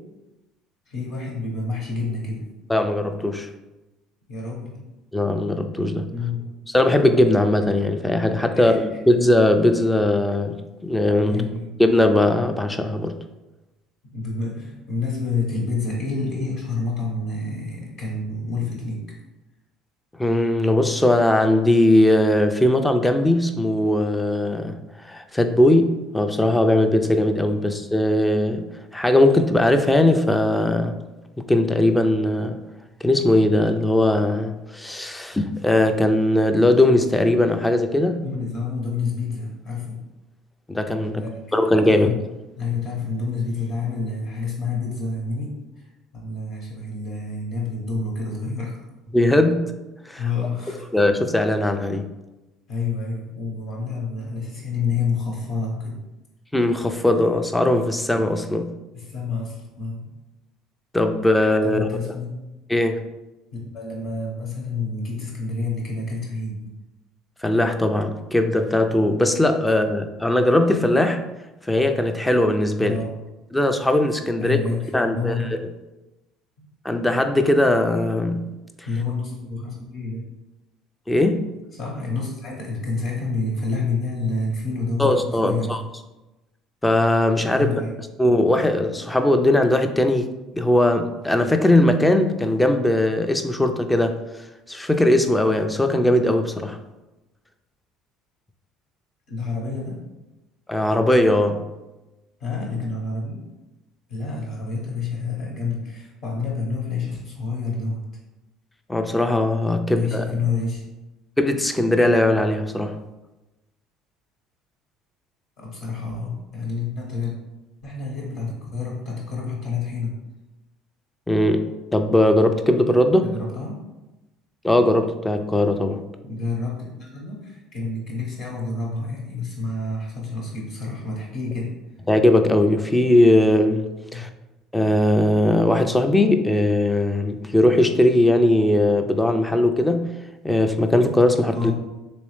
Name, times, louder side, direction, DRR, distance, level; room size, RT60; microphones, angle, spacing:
voice 1, 0.9-2.4 4.3-4.8 6.1-6.5 8.5-8.8 11.2-11.7 14.1-19.2 27.6-27.7 38.2-40.0 41.1-42.2 42.6-48.8 50.2-50.9 52.7-56.0 58.9-60.1 61.6-62.3 63.5-66.7 69.7-69.8 72.8-73.2 74.4-75.6 76.6-76.7 78.9-80.3 81.7-85.8 87.5-87.9 99.3-100.0 102.4-103.4 104.1-108.0 109.9-110.8 115.6-117.4 117.8-120.2 123.2-123.8 126.2-131.8 134.1-134.3 141.5-141.7, left 4 dB, 65° left, -3 dB, 1.0 m, -28 dB
voice 2, 2.7-3.5 5.1-6.1 6.7-11.4 11.8-13.2 20.2-30.9 31.5-32.6 33.0-38.2 40.7-41.2 41.5-42.1 49.1-49.7 50.1-50.2 50.9-52.1 56.5-58.7 60.9-61.9 62.7-63.1 67.4-71.2 71.7-73.0 73.5-74.6 74.9-75.7 76.8-78.5 81.1-81.5 85.0-85.8 86.8-87.8 88.2-94.2 94.7-96.8 100.7-101.6 108.9-110.3 111.4-113.0 121.3-123.3 124.6-126.0 132.1-134.3 134.7-140.1 140.4-141.6, left 1 dB, 10° left, 7 dB, 0.4 m, -19 dB
3.3 x 3.0 x 3.2 m, 1.0 s
hypercardioid pair, 75°, 0 cm